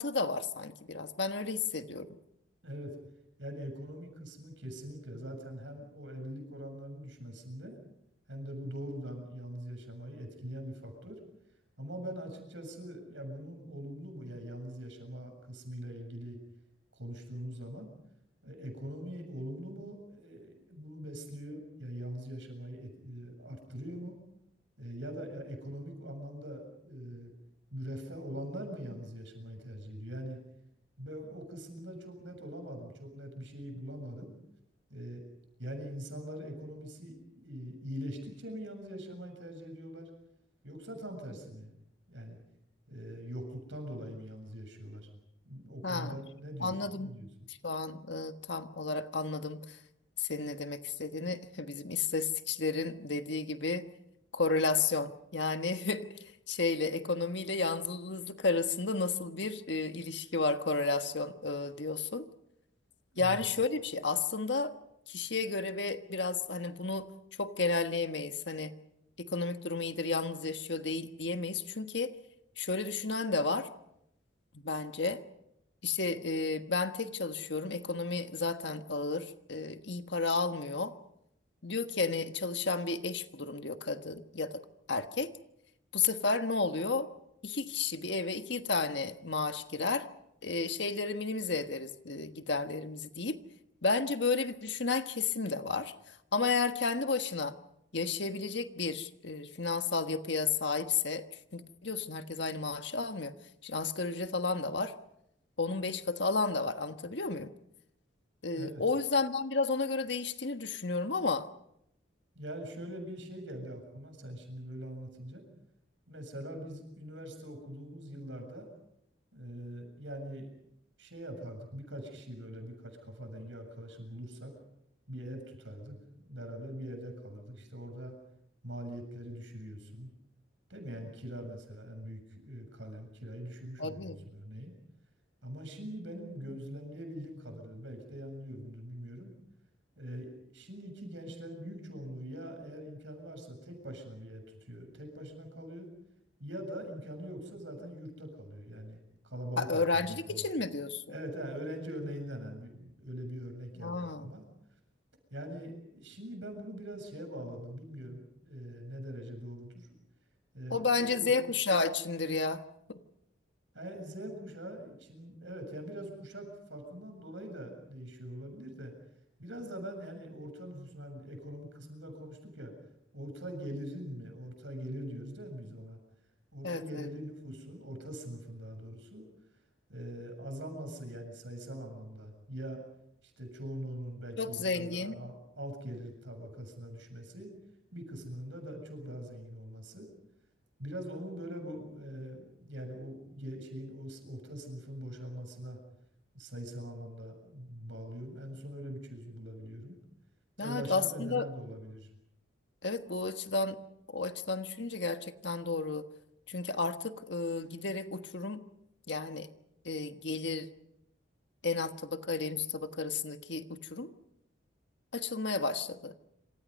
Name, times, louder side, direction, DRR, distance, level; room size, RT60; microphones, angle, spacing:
voice 1, 0.0-2.1 45.8-46.2 46.6-47.1 47.5-49.8 50.2-53.8 54.3-56.1 56.5-62.2 63.2-64.7 65.1-67.1 67.4-68.7 69.2-72.1 72.6-73.7 74.6-75.2 75.8-80.9 81.6-84.6 84.9-85.3 85.9-87.1 87.4-90.1 90.4-93.4 93.8-97.6 97.9-101.3 101.5-103.3 103.6-104.9 105.6-107.5 108.4-111.5 133.8-134.2 149.6-151.0 153.8-154.3 160.7-162.6 162.9-163.0 176.6-177.0 184.4-185.2 200.6-201.5 202.8-203.8 204.1-206.1 206.5-208.6 209.1-209.5 209.8-210.7 211.6-214.1 215.1-216.1, left 4 dB, 65° left, 8 dB, 1.5 m, -32 dB
voice 2, 2.6-3.0 3.4-7.8 8.3-11.2 11.8-16.4 16.9-17.9 18.4-24.1 24.8-27.3 27.7-30.4 31.0-34.3 34.9-35.2 35.6-40.1 40.6-41.7 42.1-42.4 42.9-45.1 45.4-47.3 63.1-63.4 108.6-108.8 112.3-115.4 116.1-118.7 119.3-120.5 121.0-124.5 125.1-128.2 128.6-130.1 130.7-134.7 135.4-139.3 140.0-145.9 146.4-150.4 151.1-154.4 155.3-159.9 160.5-161.3 163.7-168.9 169.4-172.7 173.1-176.0 176.5-179.3 179.9-182.8 183.2-187.5 187.9-190.1 190.8-195.8 196.3-200.0 200.6-202.1, equal, 75° right, 5 dB, 7.4 m, -43 dB
27.0 x 27.0 x 5.4 m, 0.77 s
head